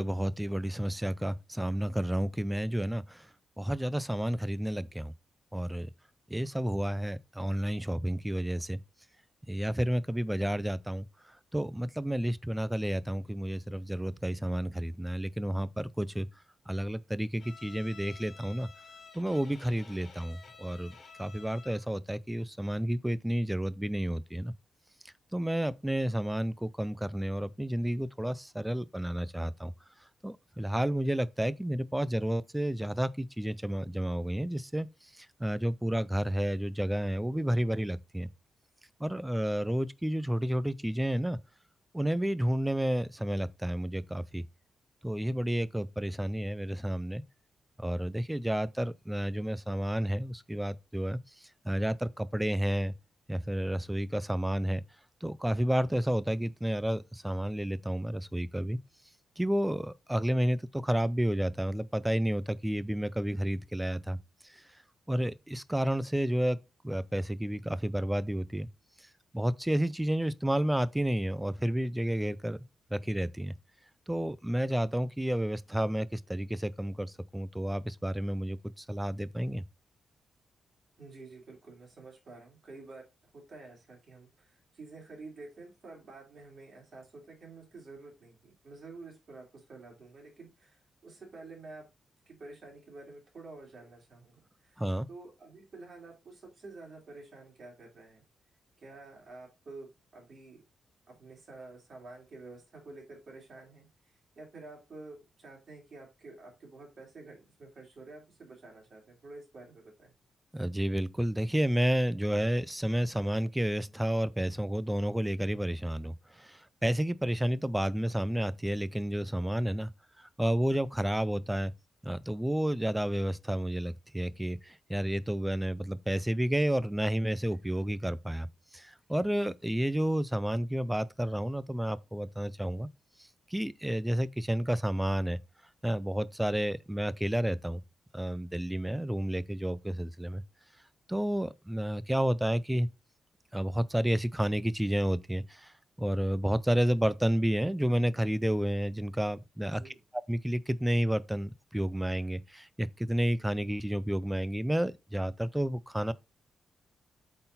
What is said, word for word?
बहुत ही बड़ी समस्या का सामना कर रहा हूँ कि मैं जो है ना, बहुत ज़्यादा सामान खरीदने लग गया हूँ और ये सब हुआ है ऑनलाइन शॉपिंग की वजह से। या फिर मैं कभी बाज़ार जाता हूँ, तो मतलब मैं लिस्ट बनाकर ले जाता हूँ कि मुझे सिर्फ़ ज़रूरत का ही सामान खरीदना है, लेकिन वहाँ पर कुछ अलग-अलग तरीके की चीज़ें भी देख लेता हूँ ना, तो मैं वो भी खरीद लेता हूँ और काफ़ी बार तो ऐसा होता है कि उस सामान की कोई इतनी ज़रूरत भी नहीं होती है ना। तो मैं अपने सामान को कम करने और अपनी ज़िंदगी को थोड़ा सरल बनाना चाहता हूँ। तो फ़िलहाल मुझे लगता है कि मेरे पास ज़रूरत से ज़्यादा की चीज़ें जमा जमा हो गई हैं, जिससे अ, जो पूरा घर है, जो जगह है, वो भी भरी-भरी लगती हैं। और अ, रोज़ की जो छोटी-छोटी चीज़ें हैं ना, उन्हें भी ढूँढने में समय लगता है मुझे काफ़ी। तो ये बड़ी एक परेशानी है मेरे सामने। और देखिए ज़्यादातर अ, जो मैं सामान है उसकी बात जो है, अ, ज़्यादातर कपड़े हैं या फिर रसोई का सामान है, तो काफ़ी बार तो ऐसा होता है कि इतना ज़्यादा सामान ले लेता हूँ मैं रसोई का भी, कि वो अगले महीने तक तो ख़राब भी हो जाता है। मतलब पता ही नहीं होता कि ये भी मैं कभी खरीद के लाया था। और इस कारण से जो है अ, पैसे की भी काफ़ी बर्बादी होती है। बहुत सी ऐसी चीज़ें जो इस्तेमाल में आती नहीं हैं और फिर भी जगह घेर कर रखी रहती हैं। तो मैं चाहता हूँ कि यह व्यवस्था मैं किस तरीके से कम कर सकूँ, तो आप इस बारे में मुझे कुछ सलाह दे पाएँगे? जी, जी, बिल्कुल, मैं समझ पा रहा हूँ। कई बार होता है ऐसा कि हम चीज़ें खरीद लेते हैं, पर बाद में हमें एहसास होता है कि हमें उसकी ज़रूरत नहीं थी। मैं ज़रूर इस पर आपको सलाह दूँगा, लेकिन उससे पहले मैं आपकी परेशानी के बारे में थोड़ा और जानना चाहूँगा। हाँ। तो अभी फ़िलहाल आपको सबसे ज़्यादा परेशान क्या कर रहा है? क्या आप अभी अपने सा सामान की व्यवस्था को लेकर परेशान हैं? या फिर आप चाहते हैं कि आपके आपके बहुत पैसे ख इसमें खर्च हो रहे हैं, आप उसे बचाना चाहते हैं? थोड़ा इस बारे में बताएँ। अ, जी बिल्कुल, देखिए मैं जो है इस समय सामान की व्यवस्था और पैसों को दोनों को लेकर ही परेशान हूँ। पैसे की परेशानी तो बाद में सामने आती है, लेकिन जो सामान है ना, अ, वो जब खराब होता है, अ, तो वो ज़्यादा व्यवस्था मुझे लगती है कि यार ये तो मैंने मतलब पैसे भी गए और ना ही मैं इसे उपयोग ही कर पाया। और ये जो सामान की मैं बात कर रहा हूँ ना, तो मैं आपको बताना चाहूँगा कि अ, जैसे किचन का सामान है, अ, बहुत सारे मैं अकेला रहता हूँ, अ, दिल्ली में रूम लेके जॉब के सिलसिले में। तो अ, क्या होता है कि अ, बहुत सारी ऐसी खाने की चीज़ें होती हैं और बहुत सारे ऐसे बर्तन भी हैं जो मैंने खरीदे हुए हैं, जिनका अ, जी। अकेले आदमी के लिए कितने ही बर्तन उपयोग में आएँगे या कितने ही खाने की चीज़ें उपयोग में आएँगी। मैं ज़्यादातर तो वो खाना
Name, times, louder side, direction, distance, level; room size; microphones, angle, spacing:
voice 1, 0.0-3.3 3.6-5.1 5.5-5.9 6.3-8.8 9.5-16.3 16.7-18.7 19.1-24.5 25.0-29.7 30.2-34.9 35.1-38.3 39.0-41.4 41.9-44.4 45.0-47.2 47.8-52.9 53.3-54.8 55.2-58.8 59.4-64.2 64.4-64.6 65.1-66.6 66.8-68.7 69.0-69.1 69.3-72.6 72.9-73.5 74.1-79.6 94.8-95.1 110.5-119.9 120.2-121.7 122.0-128.5 128.7-132.9 133.5-135.4 135.8-137.8 138.1-140.4 141.1-142.9 143.5-145.7 146.0-149.9 150.3-156.1, right 1 dB, 5° right, 0.4 m, -31 dB
Bowed string instrument, 17.4-22.0, left 5 dB, 40° left, 1.8 m, -52 dB
voice 2, 81.0-83.1 83.3-90.8 91.0-91.9 92.3-94.8 95.1-98.2 98.8-100.6 101.1-103.9 104.4-110.1 149.6-150.0, right 3 dB, 40° right, 2.9 m, -49 dB
8.3 x 3.9 x 4.0 m
wide cardioid pair, 165°, 0 cm